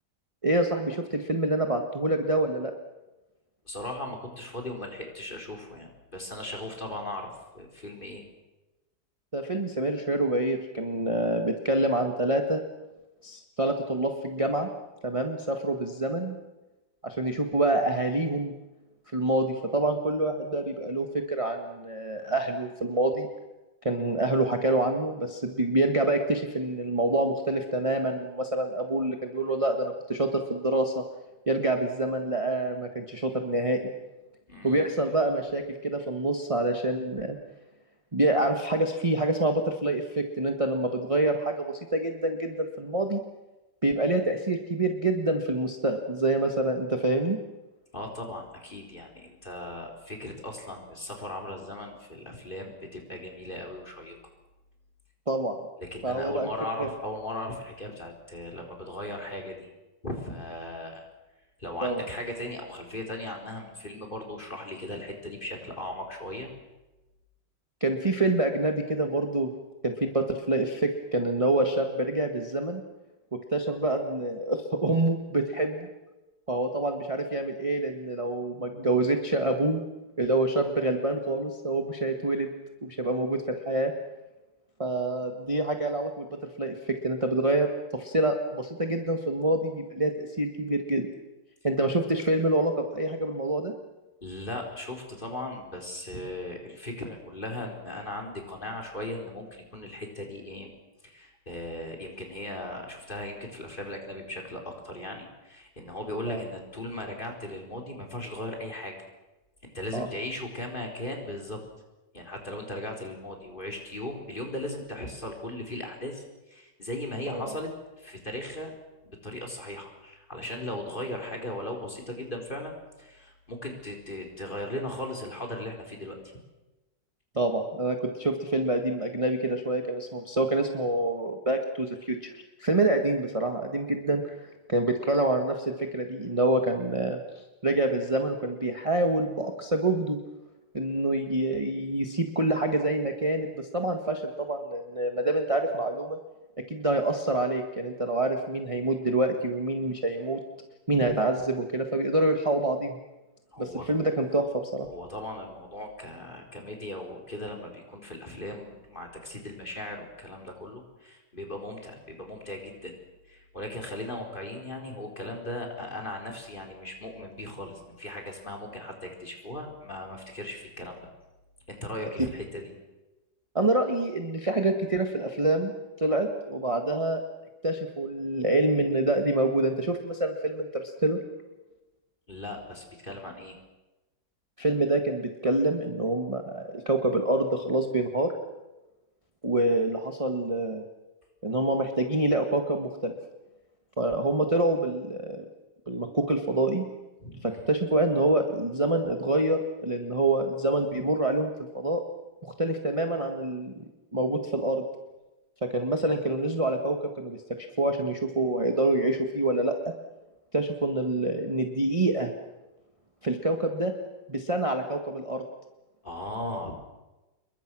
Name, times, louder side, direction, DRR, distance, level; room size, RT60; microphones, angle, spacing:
voice 1, 0.4-2.7 9.3-12.6 13.2-14.7 15.0-16.4 17.0-18.6 19.1-23.3 23.8-31.0 31.5-33.9 34.6-37.4 38.1-43.2 43.8-47.4 55.3-55.6 56.0-56.5 56.8-56.9 61.8-62.0 67.8-69.5 69.8-72.8 73.3-75.9 76.5-79.8 80.2-82.5 82.8-83.9 84.8-86.3 86.6-91.1 91.6-93.7 106.3-106.4 109.9-110.1 117.3-117.4 127.3-132.3 132.6-140.2 140.7-146.2 146.7-150.4 150.9-153.0 153.6-154.9 172.2-172.3 173.5-175.7 176.0-177.2 177.6-181.2 184.6-188.3 189.4-190.8 191.4-193.1 194.0-195.4 195.9-196.8 197.4-202.0 202.4-203.7 204.1-204.8 205.6-209.8 210.5-212.3 213.2-213.9 214.3-215.4, right 2 dB, 20° right, 4 dB, 1.6 m, -26 dB
voice 2, 3.7-8.2 34.5-34.9 47.9-54.2 55.8-59.7 60.0-61.1 61.6-66.5 94.2-99.5 99.7-100.7 101.0-109.0 109.6-111.6 112.1-116.2 116.5-117.7 118.0-118.7 119.0-122.7 123.0-126.2 153.5-153.9 154.8-163.0 163.3-171.0 171.7-172.7 182.3-183.6 197.2-197.7 216.0-216.7, left 1 dB, 25° left, 1 dB, 4.5 m, -37 dB
28.0 x 22.5 x 6.3 m, 1.1 s
omnidirectional pair, 1.9 m